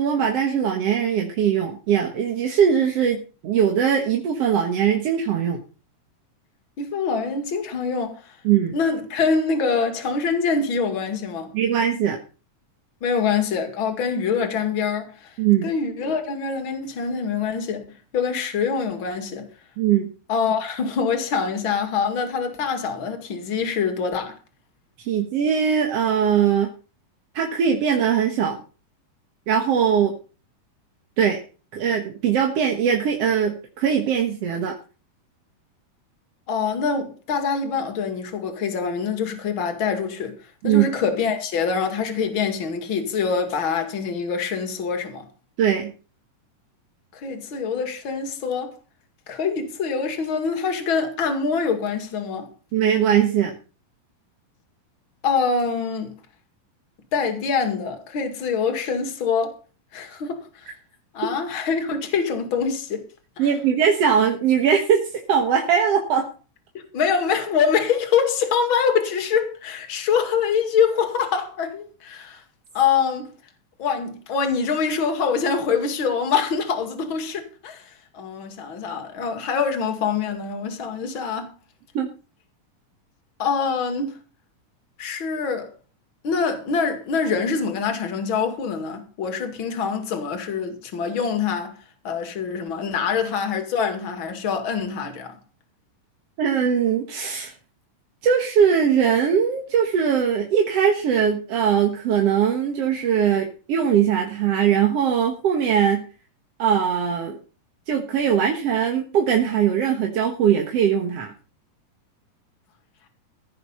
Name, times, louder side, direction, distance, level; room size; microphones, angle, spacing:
voice 1, 0.0-5.6 8.4-8.8 11.5-12.2 15.4-15.7 19.8-20.1 25.0-26.7 27.3-28.6 29.5-30.1 31.2-31.4 31.7-34.7 40.6-40.8 45.6-45.9 52.7-53.6 63.4-65.0 65.3-66.3 81.9-82.1 96.4-97.5 98.2-106.0 106.6-107.4 107.9-111.3, right 8 dB, 55° right, 2.0 m, -20 dB
voice 2, 6.8-8.4 8.7-11.5 13.0-15.3 15.6-17.8 18.1-19.5 20.3-24.4 36.5-40.4 40.6-45.3 47.1-48.7 49.3-52.5 55.2-56.2 57.1-59.6 59.9-60.7 61.1-63.1 63.4-63.5 66.7-72.4 72.7-73.3 73.8-81.5 83.4-84.2 85.0-85.7 86.2-91.8 92.0-95.4, left 5 dB, 40° left, 2.7 m, -25 dB
15.0 x 7.8 x 5.6 m
omnidirectional pair, 4.0 m